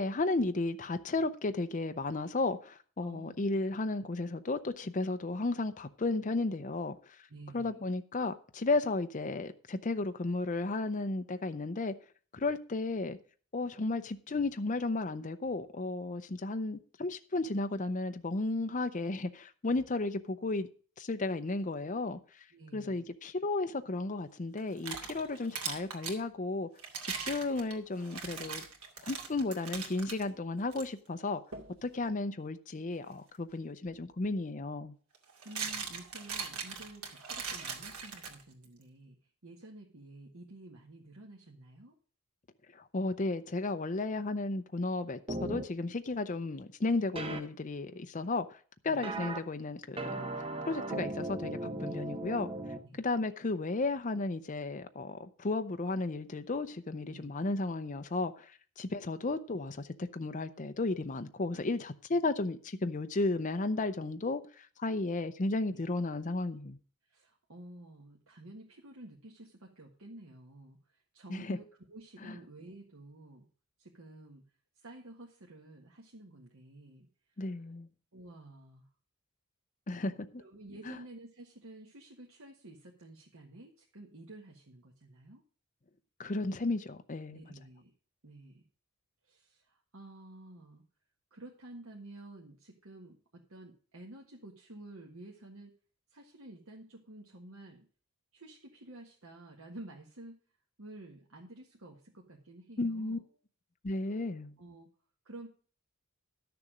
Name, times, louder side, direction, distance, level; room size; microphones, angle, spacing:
voice 1, 0.0-7.2 7.5-11.9 12.3-13.2 13.5-20.7 21.0-22.2 22.7-26.7 27.0-28.6 29.1-31.4 31.8-34.9 42.7-48.6 48.8-50.3 50.7-52.5 53.0-58.5 58.8-66.8 71.3-71.6 72.2-72.4 77.4-77.9 79.9-80.2 80.8-81.0 86.2-87.4 102.8-103.2 103.8-104.5, left 2 dB, 35° left, 0.6 m, -34 dB
voice 2, 3.0-3.6 7.3-7.8 22.5-23.1 35.4-39.2 39.4-41.9 48.9-49.0 52.8-53.0 57.1-57.3 65.7-65.8 67.1-73.4 73.8-74.5 74.8-77.1 78.1-78.9 80.3-85.4 87.3-87.9 88.2-88.6 89.3-90.8 91.3-95.7 96.1-97.9 98.3-100.4 100.8-103.2 104.6-104.9 105.2-105.5, right 1 dB, 70° right, 1.6 m, -51 dB
sound 1, 24.6-26.2 26.8-30.2 30.7-30.9 31.5-31.7 33.9-34.0 35.1-38.6, right 5 dB, 85° right, 2.3 m, -40 dB
sound 2, 45.3-45.6 47.1-47.4 49.0-49.4 50.0-52.8, right 2 dB, 25° right, 1.0 m, -37 dB
12.0 x 6.9 x 5.0 m
head